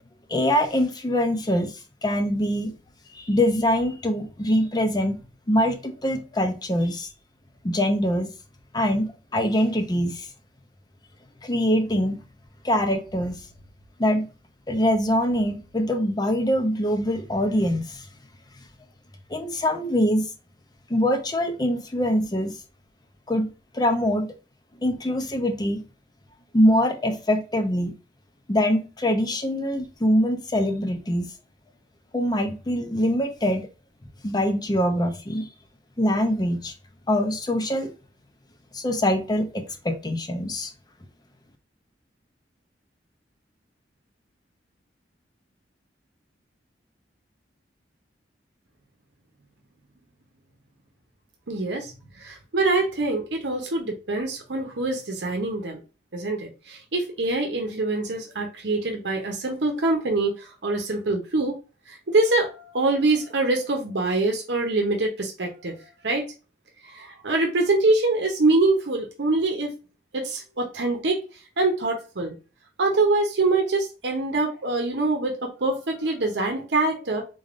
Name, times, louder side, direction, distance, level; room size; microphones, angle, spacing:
voice 1, 0.3-1.7 2.0-2.7 3.1-5.2 5.5-7.1 7.6-8.3 8.7-10.3 11.4-12.2 12.6-13.4 14.0-14.3 14.7-18.1 19.3-20.3 20.9-22.6 23.3-24.3 24.8-25.8 26.5-27.9 28.5-31.3 32.1-33.7 34.2-35.5 36.0-36.7 37.1-37.9 38.7-40.7, equal, 25° left, 0.5 m, -23 dB
voice 2, 51.5-51.9 52.2-55.8 56.1-61.6 61.9-65.7 66.0-66.3 66.8-69.7 70.1-71.2 71.6-72.3 72.8-77.2, right 2 dB, 70° right, 0.8 m, -24 dB
3.8 x 3.4 x 2.5 m
head